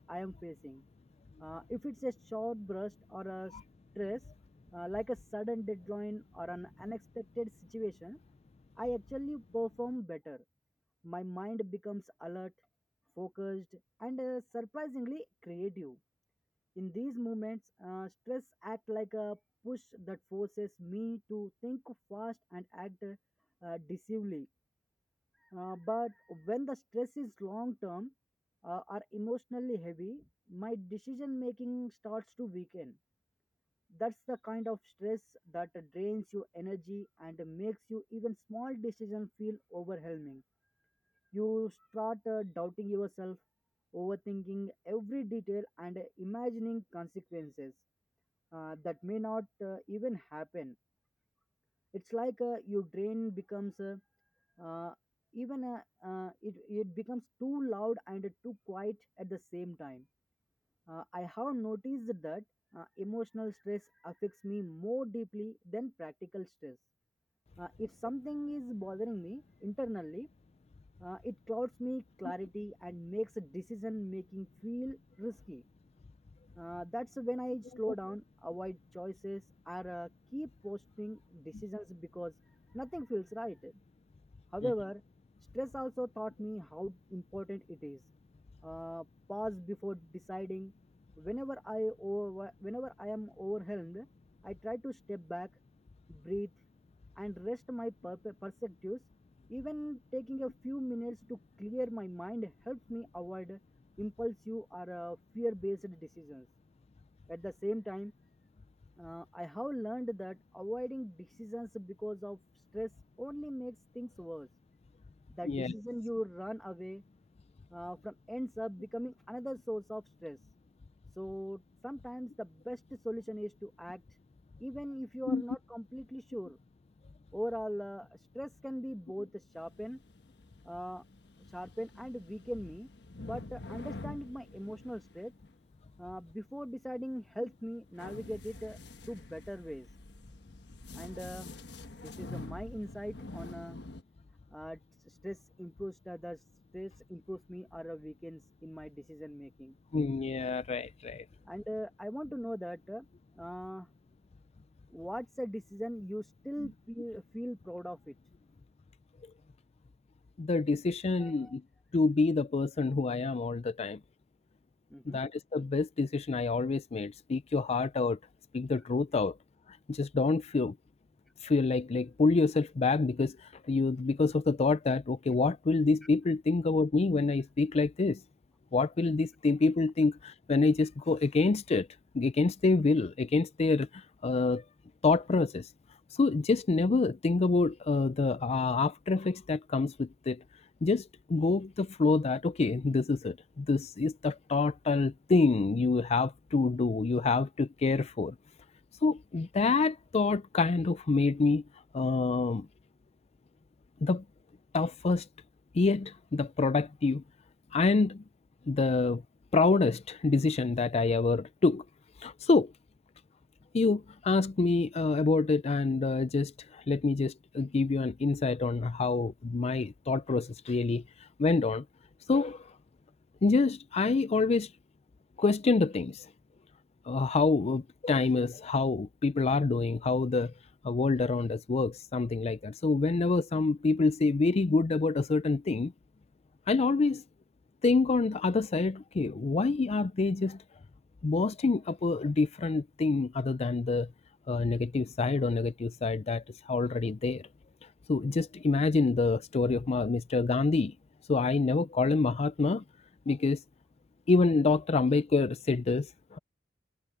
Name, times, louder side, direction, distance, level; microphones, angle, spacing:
voice 1, 0.1-0.8 1.4-3.6 3.9-4.2 4.7-8.2 8.8-10.4 11.0-12.5 13.2-16.0 16.8-19.4 19.6-23.2 23.6-24.5 25.4-28.1 28.6-33.0 33.9-35.2 35.5-40.4 41.3-43.4 43.9-47.7 48.5-50.7 51.9-54.0 54.6-55.0 55.3-60.1 60.9-62.4 62.7-66.8 67.6-70.3 71.0-75.6 76.5-82.3 82.7-83.7 84.5-85.0 85.5-88.0 88.6-90.7 91.2-94.1 94.4-95.5 96.1-96.5 97.2-99.0 99.5-103.6 104.0-106.5 107.3-108.1 109.0-112.4 112.7-112.9 113.2-114.5 115.3-117.0 117.7-120.4 121.2-124.0 124.6-126.6 127.3-130.0 130.6-131.0 131.5-132.9 133.2-135.3 136.0-138.8 139.1-139.9 140.9-141.5 141.9-143.8 144.5-144.8 145.0-146.4 146.7-149.7 151.5-153.1 153.4-153.9 154.9-158.1 161.2-161.6 164.9-165.2, equal, ahead, 1.2 m, -40 dB
sound 1, 129.6-135.6 137.9-144.0, left 2 dB, 65° left, 1.3 m, -47 dB
voice 2, 149.9-151.2 160.4-161.6 161.9-164.0 165.1-168.2 168.5-169.3 169.9-170.7 171.4-178.2 178.7-181.9 182.1-184.6 185.0-185.7 186.1-190.4 190.8-198.4 199.0-201.6 201.9-202.7 204.0-204.2 204.7-205.3 205.7-207.2 207.7-208.2 208.7-209.2 209.5-211.8 212.2-212.7 213.7-221.8 222.3-222.7 223.4-224.7 225.4-226.3 227.1-230.5 230.8-235.9 236.7-237.2 237.8-240.6 241.2-244.1 244.5-247.5 248.1-250.9 251.3-252.8 253.3-253.6 254.3-256.4, left 3 dB, 35° left, 0.4 m, -27 dB
head